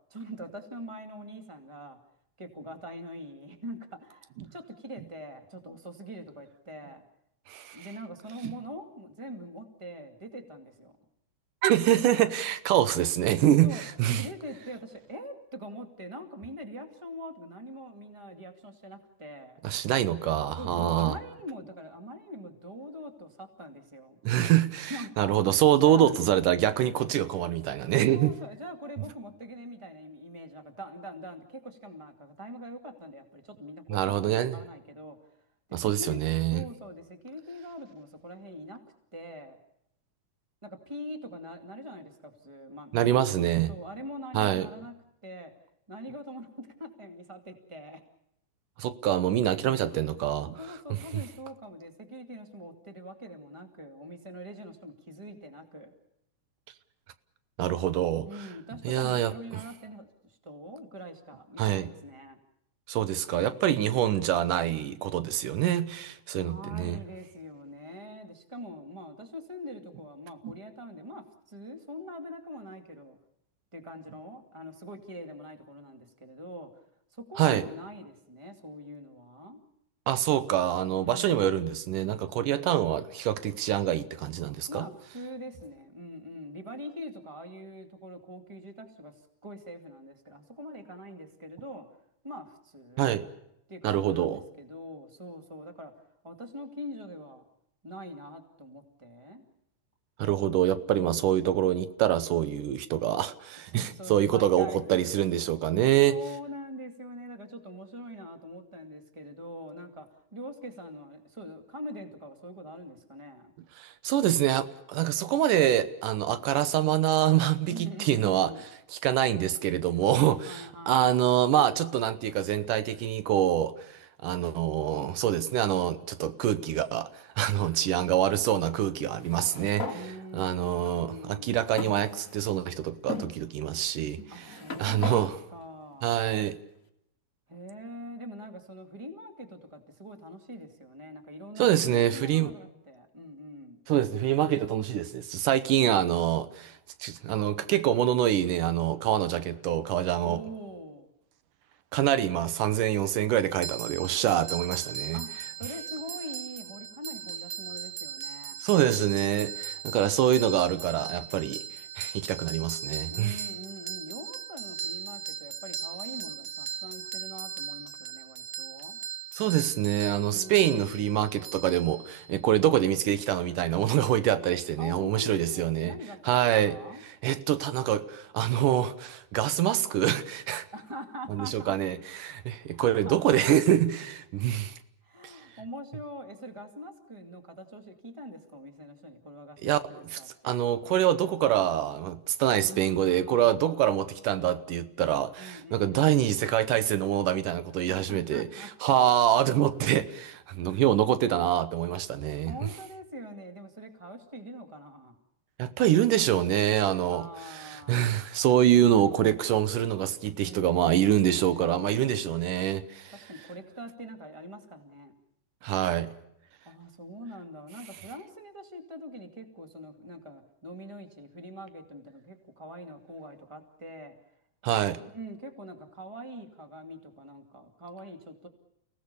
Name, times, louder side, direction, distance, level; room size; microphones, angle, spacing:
voice 1, 0.1-2.0 2.4-7.0 7.7-10.9 12.2-12.3 13.6-13.8 14.1-19.6 20.6-24.2 24.9-25.4 25.8-26.1 28.1-35.2 35.7-38.8 39.1-39.6 40.6-44.9 45.2-45.5 45.9-48.0 50.6-55.9 58.2-62.4 66.3-73.2 73.7-76.7 77.1-79.6 81.0-81.7 82.3-82.4 84.7-89.2 89.4-91.8 92.2-93.1 93.7-95.9 96.2-97.5 97.8-99.4 103.6-105.1 106.1-110.1 110.3-113.5 117.7-118.6 120.2-121.2 129.9-131.7 134.3-136.3 137.5-143.8 150.2-151.1 155.1-158.6 163.1-169.0 170.2-171.2 174.8-177.0 180.7-181.8 182.6-183.4 185.0-190.6 192.6-193.6 195.4-196.1 197.9-198.9 202.5-205.2 207.1-208.0 210.4-212.3 213.1-215.1 216.7-224.1 225.0-228.5, equal, 10° right, 1.9 m, -43 dB
voice 2, 7.5-7.9 8.4-8.5 11.6-14.3 19.6-21.2 24.2-28.3 33.9-34.6 35.7-36.6 42.9-43.7 44.3-44.7 48.8-50.6 57.6-58.3 58.8-59.6 61.6-61.9 62.9-67.0 70.4-70.5 77.4-77.6 80.1-84.9 93.0-93.2 93.8-94.4 100.2-106.1 113.8-118.5 119.0-127.1 127.4-129.9 130.3-134.2 134.8-135.4 136.0-136.6 141.6-142.5 143.9-146.7 147.0-150.4 151.9-155.2 158.6-161.6 162.0-163.4 169.3-176.0 176.2-176.8 177.2-180.7 181.3-184.7 185.2-185.3 189.6-202.6 205.6-213.1 215.6-216.1 224.6-225.0, right 12 dB, 90° right, 2.6 m, -25 dB
sound 1, 129.2-130.0 130.8-130.9 131.8-132.6 133.1-133.3 134.2-135.2, left 4 dB, 30° left, 1.9 m, -37 dB
sound 2, 153.6-172.4, right 9 dB, 65° right, 1.9 m, -38 dB
30.0 x 17.5 x 6.9 m
omnidirectional pair, 3.6 m